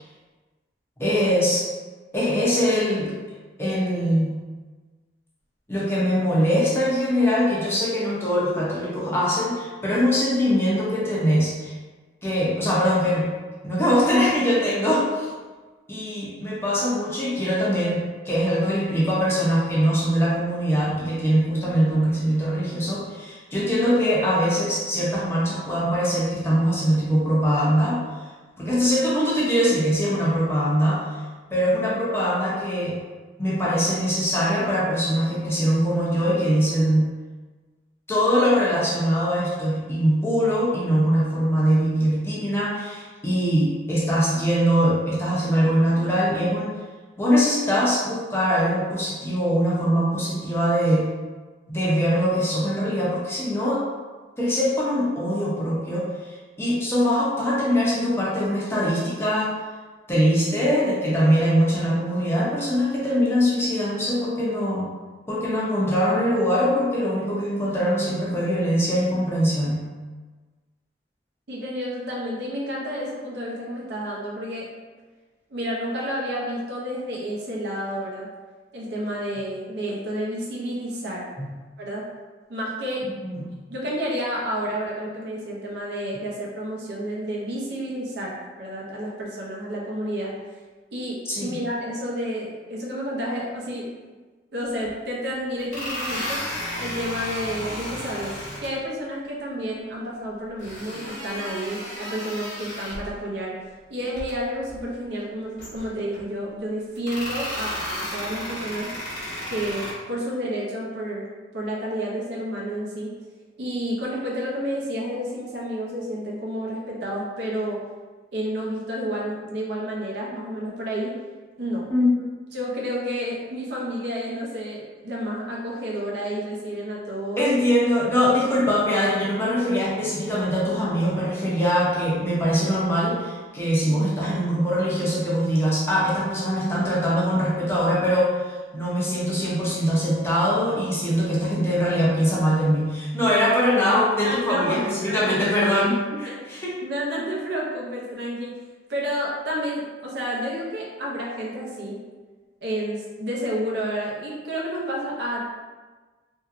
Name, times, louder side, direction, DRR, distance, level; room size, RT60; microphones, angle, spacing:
voice 1, 1.0-1.7 2.1-3.1 3.6-4.4 5.7-11.7 12.2-13.3 13.6-15.3 15.9-28.0 28.6-31.0 31.5-32.9 33.4-37.1 38.1-46.7 47.2-51.0 51.7-53.8 54.4-59.5 60.1-64.9 65.3-69.9 81.4-81.5 83.1-83.4 91.3-91.5 121.9-122.1 127.4-146.7, equal, 15° left, -6 dB, 0.6 m, -22 dB
voice 2, 71.5-74.7 75.5-78.3 78.7-81.2 81.8-82.0 82.5-83.1 83.7-90.4 90.9-93.9 94.5-96.4 96.8-103.5 103.9-108.9 109.5-111.3 111.5-113.1 113.6-117.8 118.3-121.1 121.6-121.9 122.5-127.4 133.9-134.0 144.2-145.5 146.1-146.4 146.8-148.5 148.9-152.0 152.6-155.5, equal, 65° right, -3 dB, 0.7 m, -30 dB
sound 1, 94.8-94.9 95.6-98.7 100.6-103.2 104.1-104.3 104.7-104.8 105.6-106.2 107.0-109.9, equal, 45° left, 1.1 m, -33 dB
3.0 x 2.7 x 2.5 m, 1.3 s
head